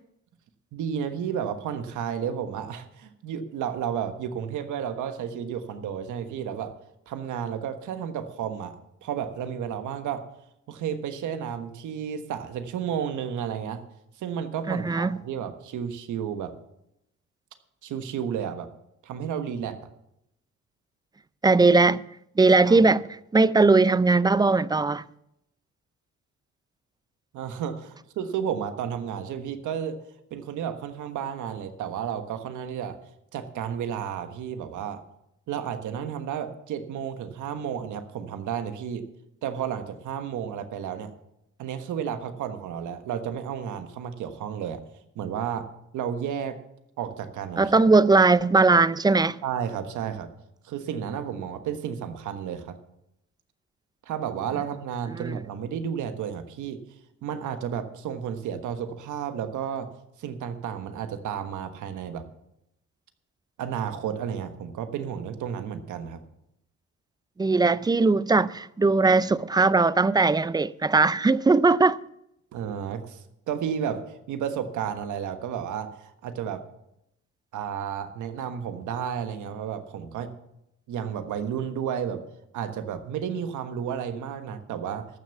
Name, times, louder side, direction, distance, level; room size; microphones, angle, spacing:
voice 1, 0.7-6.7 7.1-8.7 9.0-10.3 10.7-13.8 14.2-16.5 17.8-18.7 19.0-19.8 22.7-22.8 27.3-30.0 30.3-33.0 33.3-35.0 35.5-39.1 39.4-41.1 41.6-44.8 45.1-45.7 45.9-46.6 47.0-47.7 49.4-50.3 50.6-52.8 54.1-56.8 57.2-59.9 60.2-62.2 63.6-66.2 72.5-76.6 77.5-80.3 80.9-82.2 82.5-85.1, right 8 dB, 80° right, 1.3 m, -32 dB
voice 2, 14.7-15.2 21.4-22.0 22.4-25.0 47.6-49.4 55.1-55.4 67.4-72.0, right 3 dB, 15° right, 0.4 m, -20 dB
14.5 x 6.4 x 7.0 m
cardioid pair, 90°, 30 cm